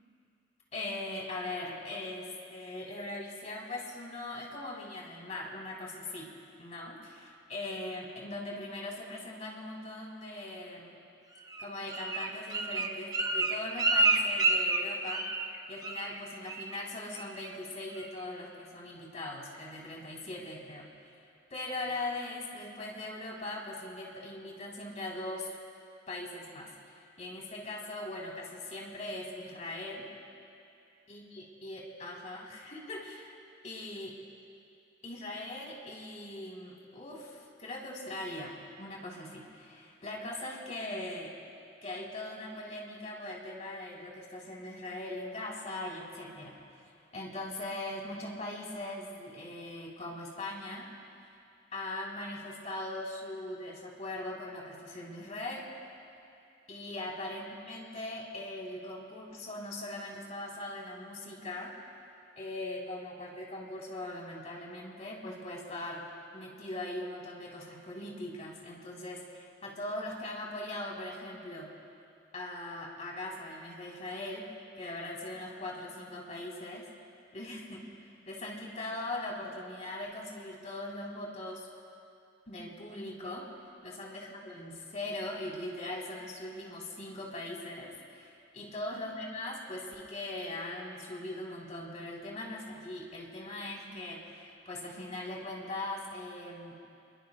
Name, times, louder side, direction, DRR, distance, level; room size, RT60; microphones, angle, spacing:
voice 1, 0.7-6.3 6.6-11.0 11.6-15.3 15.7-21.1 21.5-25.5 26.1-30.1 31.1-33.3 33.6-34.1 35.0-41.3 41.8-46.6 47.1-50.9 51.7-55.7 56.7-61.7 62.4-66.0 66.3-71.7 72.3-76.9 77.3-81.7 82.5-83.5 83.8-96.7, left 2 dB, 40° left, -3 dB, 3.3 m, -40 dB
Bird, 11.5-15.6 15.8-16.2 16.5-16.8 17.2-17.5 17.9-18.0, right 2 dB, 20° right, 0.8 m, -29 dB
29.5 x 22.5 x 2.2 m, 2.6 s
head